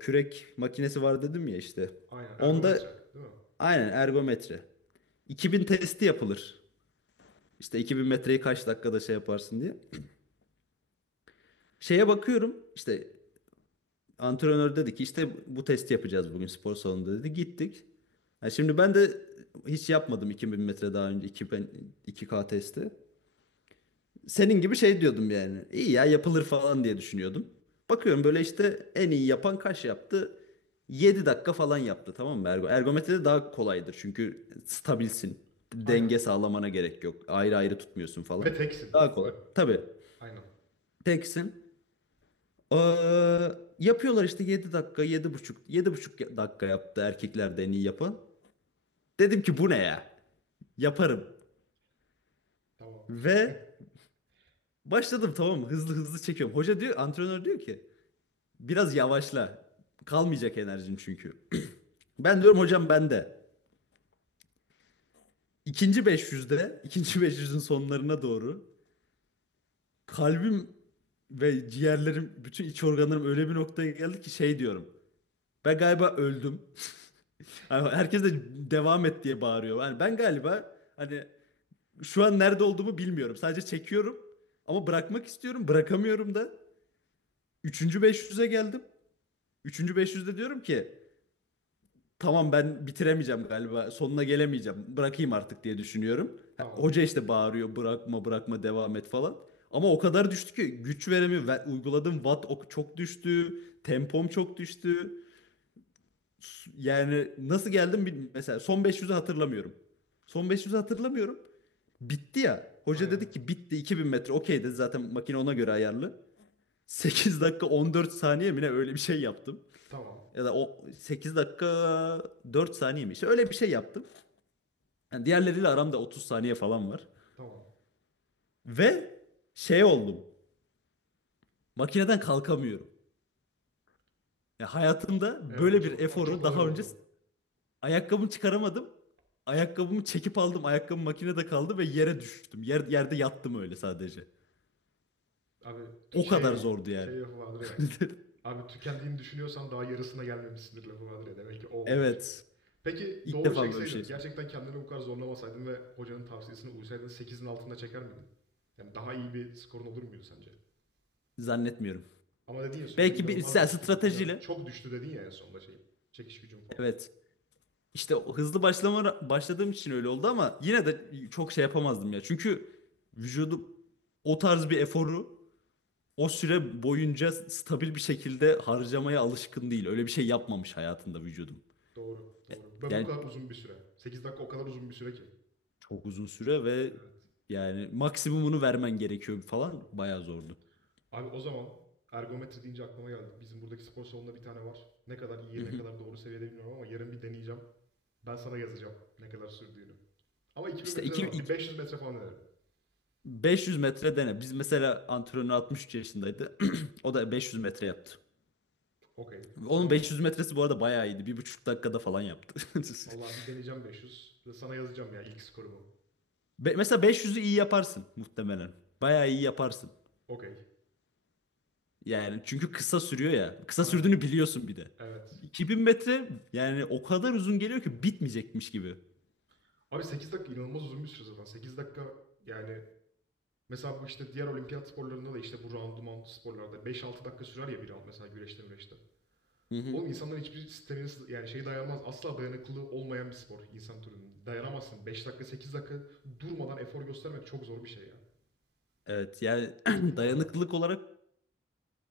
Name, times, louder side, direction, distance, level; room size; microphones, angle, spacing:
voice 1, 0.0-1.9 2.4-2.8 3.6-4.6 5.4-6.5 7.6-10.1 11.8-13.0 14.2-17.7 18.4-19.1 19.6-21.9 22.2-22.9 24.2-27.5 27.9-30.3 30.9-34.3 34.7-35.4 35.7-38.5 38.9-39.3 39.6-39.8 41.1-41.5 42.7-48.2 49.2-50.0 50.8-51.2 53.1-53.5 54.9-57.8 58.6-59.6 60.1-61.7 62.2-63.3 65.7-68.6 70.1-70.7 71.3-74.8 75.6-77.0 77.5-80.6 81.0-81.2 82.0-84.1 84.7-86.5 87.7-88.8 89.7-90.8 92.2-96.3 96.8-99.3 99.7-103.5 103.8-105.1 106.4-109.7 110.3-111.4 112.0-112.6 112.9-116.1 116.9-119.6 120.4-124.1 125.1-127.0 128.7-129.0 129.6-130.2 131.8-132.8 134.6-136.8 137.8-138.9 139.5-144.2 146.1-147.1 147.6-148.0 151.9-152.4 153.6-153.8 161.4-162.0 163.0-164.4 166.8-167.0 167.9-172.6 173.2-173.6 174.2-175.2 176.2-181.5 182.9-183.1 185.9-186.9 187.5-190.5 195.6-195.8 201.1-201.3 203.2-208.2 209.6-213.4 216.6-218.7 219.0-219.8 222.1-224.8 225.5-228.9 239.7-240.0 249.1-251.1, left 4 dB, 80° left, 0.7 m, -28 dB
voice 2, 2.1-3.3 35.9-36.1 38.4-39.3 40.2-40.4 52.8-53.3 77.6-77.7 96.6-96.9 112.9-113.2 119.9-120.2 127.4-127.6 135.5-136.9 145.6-146.6 147.0-147.8 148.4-152.2 152.8-158.2 158.8-160.5 162.5-165.8 166.1-166.8 181.9-185.3 186.9-187.1 189.7-189.8 191.1-191.7 192.1-197.6 198.2-199.9 200.6-202.4 209.2-209.5 209.8-210.0 213.1-215.8 220.3-220.6 223.8-224.1 225.0-225.4 229.9-232.1 232.4-232.8 233.7-239.0 239.9-248.2 250.1-250.5, right 1 dB, 70° right, 2.8 m, -41 dB
28.0 x 12.5 x 3.6 m
head